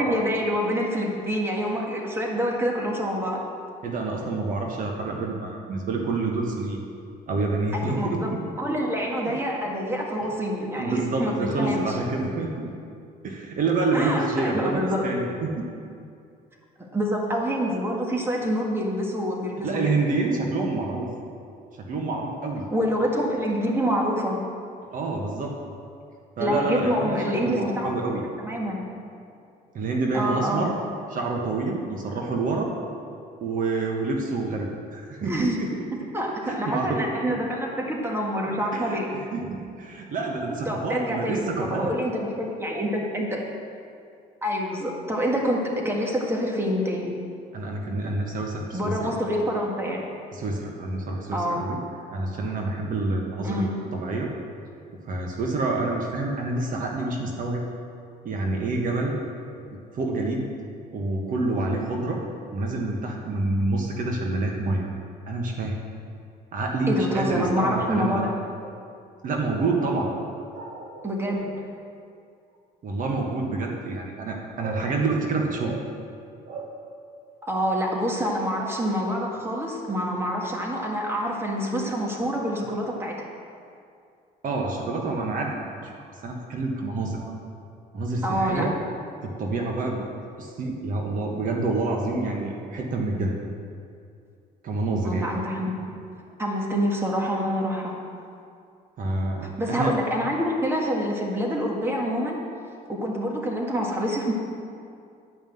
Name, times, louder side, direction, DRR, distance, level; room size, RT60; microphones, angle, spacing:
voice 1, 0.0-3.4 7.7-8.3 8.6-11.9 13.9-15.0 16.8-19.9 22.7-24.4 26.4-27.9 28.4-28.8 30.1-30.7 35.3-35.6 36.1-39.1 40.7-43.5 44.4-47.1 48.7-50.1 51.3-51.7 53.4-53.8 66.9-68.3 71.0-71.6 77.4-83.2 88.2-88.7 95.0-95.8 96.4-98.0 99.4-102.4 102.9-104.3, equal, 15° right, -1 dB, 1.8 m, -26 dB
voice 2, 3.8-6.8 7.3-8.4 9.3-9.4 10.7-12.7 13.2-15.7 19.6-21.1 21.8-22.7 24.9-25.6 26.4-27.1 27.4-28.2 29.7-30.7 31.1-32.7 33.4-36.1 36.4-37.1 38.7-39.0 39.3-41.9 47.5-49.1 50.3-51.8 52.1-54.3 55.0-57.6 58.2-59.2 59.7-60.5 60.9-62.2 62.5-64.9 65.3-65.7 66.5-68.2 68.6-68.7 69.2-70.1 70.5-71.4 72.8-75.8 76.5-76.8 84.4-85.9 86.2-87.2 87.9-88.7 89.2-90.0 90.4-93.4 94.6-95.3 99.0-99.9, right 3 dB, 55° right, 0 dB, 1.4 m, -27 dB
11.5 x 5.5 x 7.8 m, 2.4 s
cardioid pair, 110°, 17 cm